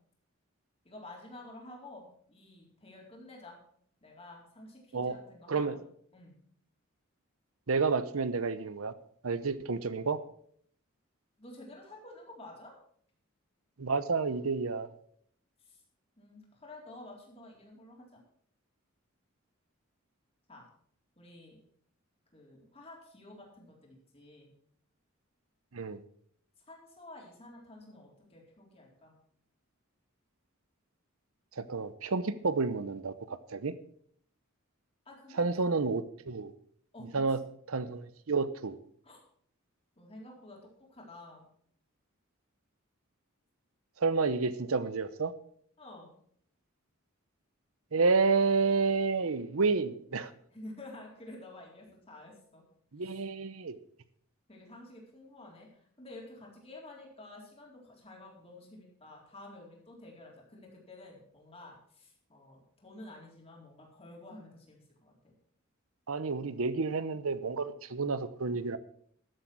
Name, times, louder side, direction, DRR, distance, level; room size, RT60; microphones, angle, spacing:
voice 1, 0.8-3.6 4.0-5.8 6.1-6.3 11.4-12.7 15.7-15.8 16.2-18.2 20.5-20.6 21.2-21.6 22.3-24.5 26.7-29.1 35.1-35.7 36.9-37.2 39.0-39.2 40.0-41.5 45.8-46.1 50.5-52.7 53.0-53.2 54.5-65.3, left 2 dB, 30° left, -1 dB, 4.0 m, -50 dB
voice 2, 7.7-8.9 9.2-10.2 13.8-14.9 25.7-26.0 31.6-33.7 35.4-36.5 37.1-37.4 37.7-38.8 44.0-45.3 47.9-50.3 52.9-53.8 66.1-68.8, right 4 dB, 80° right, 14 dB, 0.8 m, -30 dB
13.5 x 8.0 x 6.1 m, 0.63 s
head